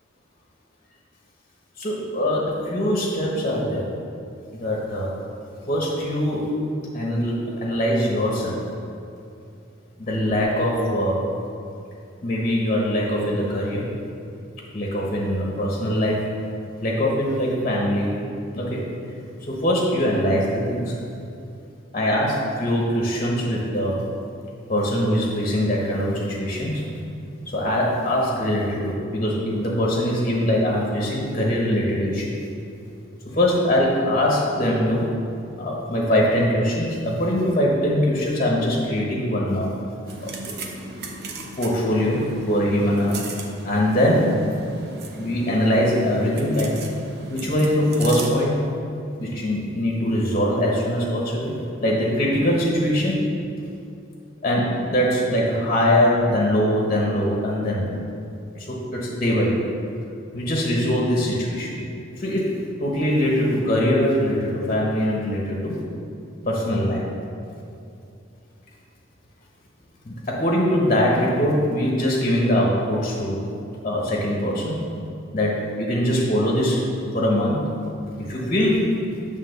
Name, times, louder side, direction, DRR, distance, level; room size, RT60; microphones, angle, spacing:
voice 1, 1.8-3.9 4.5-5.1 5.7-6.5 6.9-8.6 10.0-11.2 12.2-13.9 14.7-16.3 16.8-18.1 18.6-18.8 19.5-20.9 21.9-23.9 24.7-26.8 27.5-32.4 33.3-35.1 35.5-39.7 40.2-40.3 41.6-43.2 43.6-44.3 45.2-46.8 47.3-48.6 49.2-51.5 51.8-53.2 54.4-58.0 58.6-59.6 60.3-61.8 62.2-62.5 62.8-65.8 66.4-67.0 70.0-73.4 73.8-74.8 75.3-76.8 77.1-77.6 78.2-78.8, equal, 35° left, -4 dB, 1.2 m, -22 dB
sound 1, 40.1-48.3, right 2 dB, 55° right, 0.8 m, -36 dB
9.3 x 3.6 x 6.7 m, 2.6 s
head